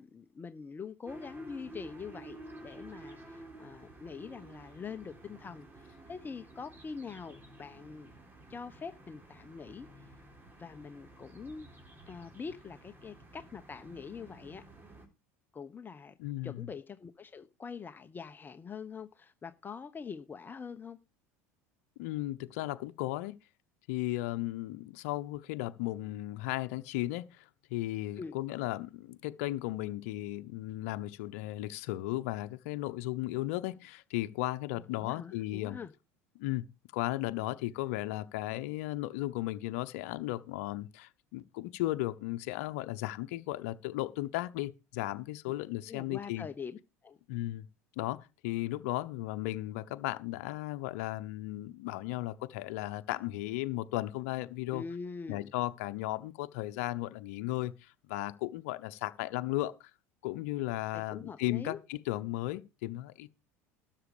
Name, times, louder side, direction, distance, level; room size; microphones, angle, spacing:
voice 1, 0.0-8.1 8.5-9.9 10.6-11.7 12.1-14.6 15.5-16.2 16.4-21.0 28.2-28.4 34.9-35.9 45.9-47.2 54.7-55.5 60.9-61.8, left 5 dB, 25° left, 1.0 m, -44 dB
sound 1, 1.0-15.1, right 2 dB, 25° right, 4.0 m, -52 dB
voice 2, 16.2-16.7 22.0-23.3 23.9-35.8 36.4-46.5 47.3-47.7 48.0-54.8 55.3-59.9 60.2-63.3, left 17 dB, 70° left, 0.9 m, -35 dB
12.5 x 7.7 x 4.9 m
hypercardioid pair, 80°, 8 cm